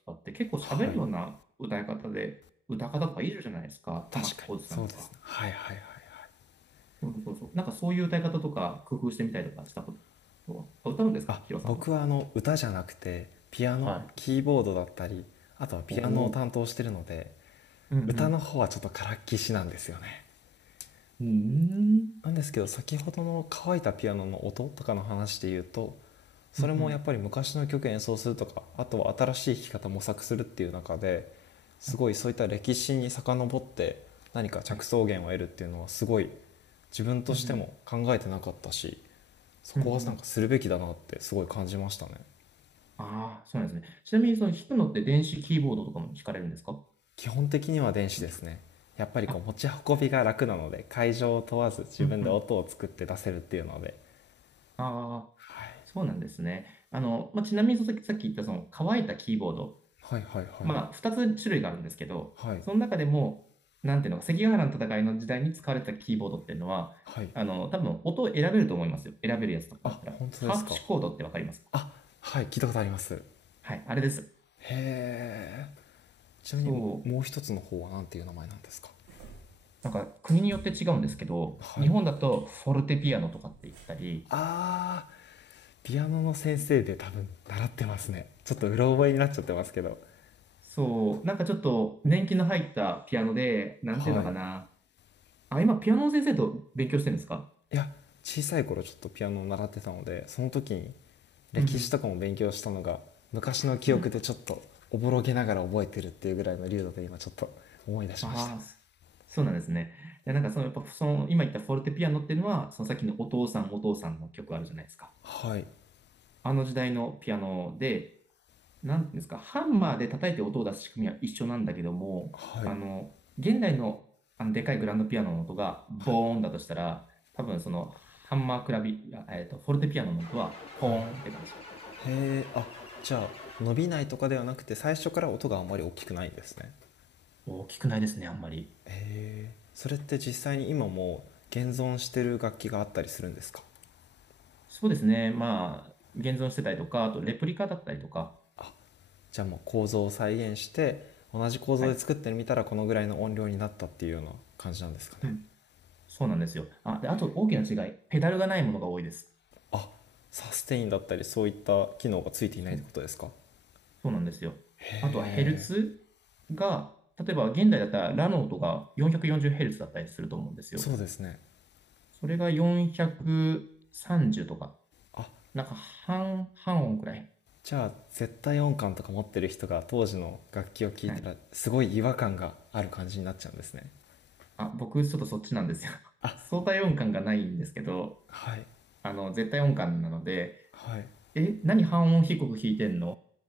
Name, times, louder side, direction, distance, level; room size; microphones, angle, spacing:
voice 1, 0.1-2.4 2.7-5.1 7.0-10.0 10.5-11.8 13.8-14.0 15.9-16.4 17.9-18.3 21.2-22.2 26.6-26.9 34.7-34.8 37.3-37.6 39.8-40.2 43.0-46.8 52.0-52.4 54.8-55.3 55.9-59.7 60.6-62.3 62.7-63.4 63.8-67.0 67.4-71.6 73.6-74.3 76.7-77.0 79.8-84.2 90.6-94.6 95.5-97.5 101.6-101.9 103.9-104.0 108.2-108.7 109.3-115.1 116.4-118.1 118.8-122.3 122.7-123.1 123.4-124.0 124.4-127.0 127.4-131.5 137.5-138.7 144.7-148.3 151.8-151.9 155.2-155.5 156.1-159.2 162.7-162.8 164.0-164.6 165.0-166.0 166.5-166.9 167.2-170.9 172.2-173.7 173.9-174.7 175.5-177.3 181.1-181.2 184.6-186.0 186.5-188.1 189.0-190.6 191.4-193.2, right 2 dB, 5° right, 0.3 m, -30 dB
voice 2, 0.6-1.0 4.1-6.3 11.3-11.4 11.6-13.3 13.5-15.2 15.6-17.3 18.1-20.2 22.2-25.9 26.5-31.2 31.8-34.0 34.3-36.3 36.9-39.0 39.6-42.2 47.2-48.6 49.0-53.9 55.4-55.8 60.0-60.7 62.4-62.6 67.1-67.3 69.8-70.8 71.7-71.9 72.2-73.2 74.6-75.7 76.4-78.9 81.6-81.9 84.3-90.0 94.0-94.3 97.7-97.9 98.2-100.9 101.5-103.0 103.3-104.7 104.9-107.5 107.9-108.5 115.2-115.6 122.3-122.7 126.0-126.1 130.8-131.0 132.0-132.7 133.0-133.3 133.6-136.7 138.9-141.2 141.5-143.6 148.6-148.7 149.3-151.0 151.3-155.3 159.7-159.9 160.3-163.3 164.8-165.7 170.8-171.4 175.2-175.3 177.6-183.9 186.2-186.4 188.3-188.6 190.7-191.1, left 10 dB, 35° left, 0.6 m, -31 dB
Cat, 79.1-84.2, right 5 dB, 65° right, 2.1 m, -51 dB
sound 1, 130.2-134.0, left 2 dB, 20° left, 2.9 m, -46 dB
15.0 x 6.0 x 4.3 m
figure-of-eight pair, 50°, 31 cm